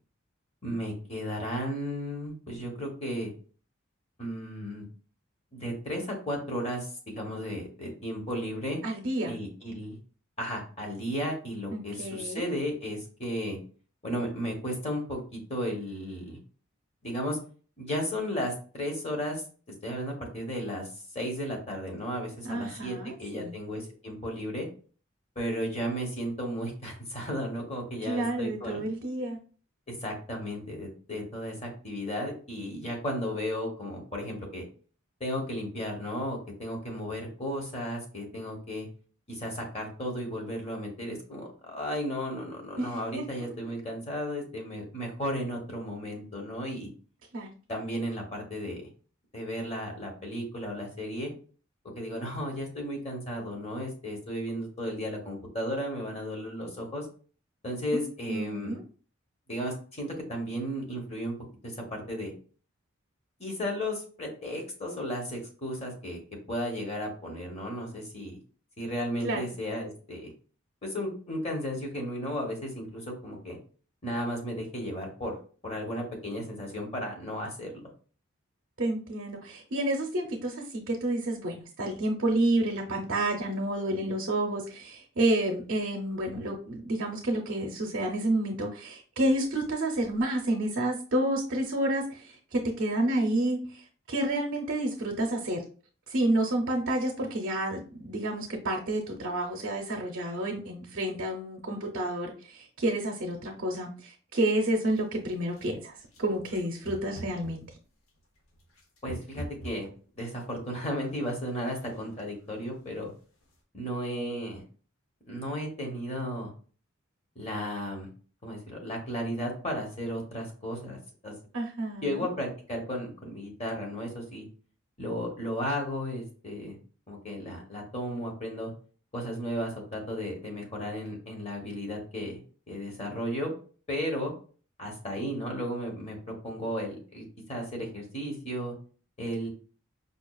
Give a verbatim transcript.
Me quedarán, pues, yo creo que, mm, de tres a cuatro horas, digamos, de de tiempo libre, ¿Al día? y y ajá, al día, y lo que Okey. sucede es que, bueno, me me cuesta un poquito el digamos, ya son las tres horas, te estoy hablando a partir de las seis de la tarde, ¿no? A veces a las siete Ajá, que ya sí. tengo ese tiempo libre, pero ya me siento muy cansado, ¿no? Como que ya Claro, estoy de todo con el día. exactamente, de de toda esa actividad, y ya cuando veo como, por ejemplo, que tengo que limpiar, ¿no? O que tengo que mover cosas, que tengo que quizás sacar todo y volverlo a meter, es como, ay, no, no, no, no, no, ahorita ya estoy muy cansado, este, me mejor en otro momento, ¿no? Y Claro. también en la parte de de ver la la película o la serie, porque digo: "No, ya estoy muy cansado", ¿no? Este, estoy viendo todo el día la computadora, me van a doler los ojos. Entonces, em, Ujú. digamos, siento que también influye un poquito esa parte de, quizá, los pretextos o las excusas que que pueda llegar a poner, ¿no? No sé si si realmente Claro. sea, este, pues, un un cansancio genuino, o a veces incluso como que nada más me deje llevar por por alguna pequeña sensación para no hacerlo. Te entiendo. Y en esos tiempitos así que tú dices, bueno, está el tiempo libre, la pantalla, no duelen los ojos, em, em, bueno, lo digamos que lo que suceda en ese momento, ¿qué disfrutas hacer más en esas dos, tres horas que te quedan ahí? ¿Qué realmente disfrutas hacer? Si no son pantallas, porque ya digamos que parte de tu trabajo se ha desarrollado en en frente a un computador, quieres hacer otra cosa, ¿qué es eso en lo que primero piensas? Como que disfrutas realmente. Pues fíjate que desafortunadamente iba a sonar hasta contradictorio, pero no he no he tenido la, ¿cómo decirlo? La claridad para hacer otras cosas. As llego a Ajá. practicar con con mi guitarra, ¿no? Eso sí, lo lo hago, este, como que la la tomo, aprendo cosas nuevas o trato de de mejorar en en la habilidad que que desarrollo, pero hasta ahí, ¿no? Luego me me propongo el el quizá hacer ejercicio, el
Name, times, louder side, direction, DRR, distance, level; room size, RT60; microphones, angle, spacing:
voice 1, 0.6-3.3 4.2-4.8 5.5-6.9 7.2-8.8 9.3-10.0 10.4-13.6 14.0-16.4 17.0-17.4 17.8-19.4 19.8-20.9 21.1-24.7 25.4-28.8 30.0-34.6 35.2-38.9 39.3-46.9 47.7-48.9 49.3-51.3 51.9-57.1 57.6-58.7 59.5-61.3 61.6-62.3 63.4-66.2 66.5-68.4 68.8-70.3 70.8-73.6 74.0-75.3 75.6-77.8 109.0-109.9 110.2-113.1 113.7-114.6 115.3-116.5 117.3-118.1 118.4-121.4 122.0-124.4 125.0-126.8 127.1-128.7 129.1-132.4 132.7-133.5 133.9-134.3 134.8-138.7 139.2-139.5, equal, 30° left, 1 dB, 1.0 m, -34 dB
voice 2, 8.8-9.4 11.7-12.5 22.4-23.5 28.0-29.4 42.8-43.2 47.3-47.5 57.9-58.8 69.2-69.5 78.8-95.6 96.1-107.6 121.5-122.3, right 1 dB, 60° right, 2 dB, 0.6 m, -30 dB
sound 1, 104.8-105.7 106.0-107.7 108.1-110.0 110.5-110.6 111.0-111.3 111.6-112.1 112.5-112.6 112.9-113.1 113.4-113.6, right 1 dB, 80° left, 0.8 m, -44 dB
5.1 x 2.3 x 2.3 m, 0.40 s
head